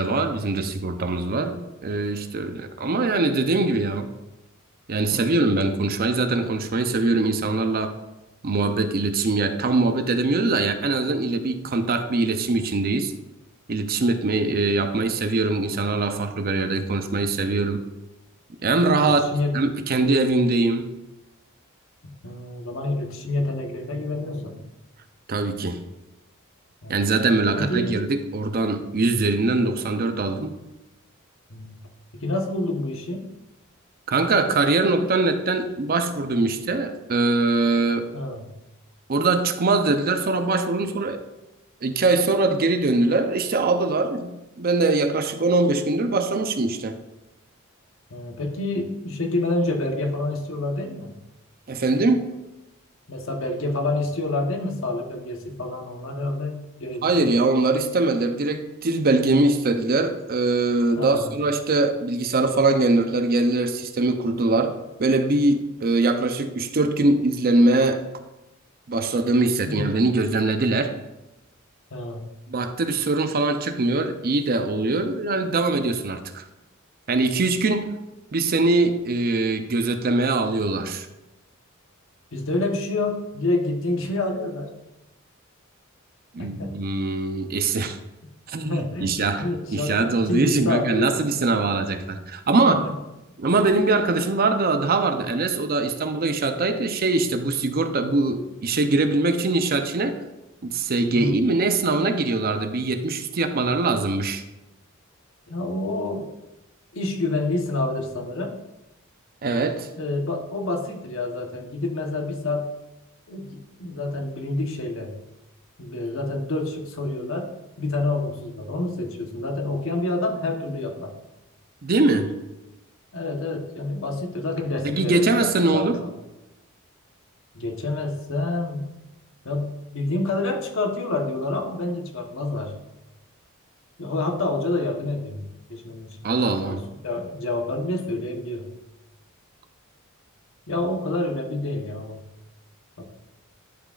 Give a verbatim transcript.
var. Bizim de sigortamız var. Ee, işte öyle. Ama yani dediğim gibi ya. Yani seviyorum ben konuşmayı. Zaten konuşmayı seviyorum. İnsanlarla muhabbet, iletişim. Yani tam muhabbet edemiyoruz da yani en azından ile bir kontak, bir iletişim içindeyiz. İletişim etmeyi, e, yapmayı seviyorum. İnsanlarla farklı bir yerde konuşmayı seviyorum. Hem rahat, İletişim, yet- hem kendi evimdeyim. Hmm, o zaman iletişim yeteneklerine güveniyorsun. Tabii ki. Yani zaten mülakata Peki, girdik. Oradan yüz üzerinden doksan dört aldım. peki nasıl bulduk bu işi? Kanka kariyer nokta net'ten başvurdum işte. Ee, Ha, orada çıkmaz dediler. Sonra başvurdum. Sonra iki ay sonra geri döndüler. İşte aldılar. Ben de yaklaşık on on beş gündür başlamışım işte. ha. Peki işe girmeden önce belge falan istiyorlar değil mi? Efendim? Mesela belge falan istiyorlar değil mi? Sağlık belgesi falan onlar herhalde Hayır gerekiyor. ya onlar istemediler. Direkt dil belgemi istediler. Ee, daha Ha, sonra işte bilgisayarı falan gönderdiler. Geldiler sistemi kurdular. Böyle bir e, yaklaşık üç dört gün izlenmeye başladığımı hissettim. Yani beni gözlemlediler. ha. Baktı bir sorun falan çıkmıyor. İyi de oluyor. Yani devam ediyorsun artık. Yani iki üç gün biz seni e, gözetlemeye alıyorlar. Bizde öyle bir şey yok. Direkt gittiğin kişiyi alıyorlar. Hmm, es- İnşaat, inşaat olduğu Kim için kanka misafir? nasıl bir sınav alacaklar? Ama ama benim bir arkadaşım vardı, daha vardı Enes. O da İstanbul'da inşaattaydı. Şey işte bu sigorta, bu işe girebilmek için inşaat işine S G I mi ne sınavına giriyorlardı. Bir yetmiş üstü yapmaları lazımmış. Ya o iş güvenliği sınavıdır sanırım. Evet. Ee, ba- o basittir ya zaten. Gidip mesela bir saat e, zaten bilindik şeyler. E, Zaten dört şık soruyorlar. Bir tane olumsuz var. Onu seçiyorsun. Zaten okuyan bir adam her türlü yapar. Değil mi? Evet evet yani basittir. Zaten Peki dersini verirler. geçemezse ne olur? Sağ Geçemezsen ya bildiğim kadarıyla çıkartıyorlar diyorlar ama bence çıkartmazlar. Ya, hatta hoca da yardım ediyor geçmemek için. Allah Allah. Ya, cevapları bile söyleyebiliyor. Ya o kadar önemli değil ya.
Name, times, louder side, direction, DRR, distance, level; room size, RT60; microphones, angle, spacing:
voice 1, 0.0-4.1 4.9-7.9 8.4-13.1 13.7-17.8 18.6-19.3 19.5-20.9 25.3-25.8 26.9-30.6 34.1-38.1 39.1-41.2 41.8-44.3 44.6-47.0 51.7-52.2 57.0-68.0 68.9-70.9 72.5-76.4 77.1-77.9 78.3-81.1 86.3-88.0 88.5-89.5 89.7-92.8 93.4-100.2 100.6-104.4 109.4-109.9 121.8-122.3 124.8-126.0 136.2-136.8, right 3 dB, 45° right, 8 dB, 0.6 m, -22 dB
voice 2, 5.1-5.5 14.3-14.6 18.7-19.6 22.0-24.6 26.8-28.0 31.5-31.8 32.1-33.3 38.1-38.5 48.1-51.1 53.1-57.3 61.0-61.3 69.7-70.0 71.9-72.3 82.3-84.7 86.4-86.7 88.6-91.1 92.7-92.9 101.1-101.4 105.5-106.3 106.9-108.5 110.0-112.7 113.3-115.1 115.8-117.5 117.8-121.1 123.1-126.1 127.5-128.9 129.4-132.8 134.0-136.3 136.6-138.7 140.7-142.2 143.0-143.1, left 2 dB, 65° left, 3 dB, 1.1 m, -28 dB
11.0 x 6.1 x 2.4 m, 0.97 s
head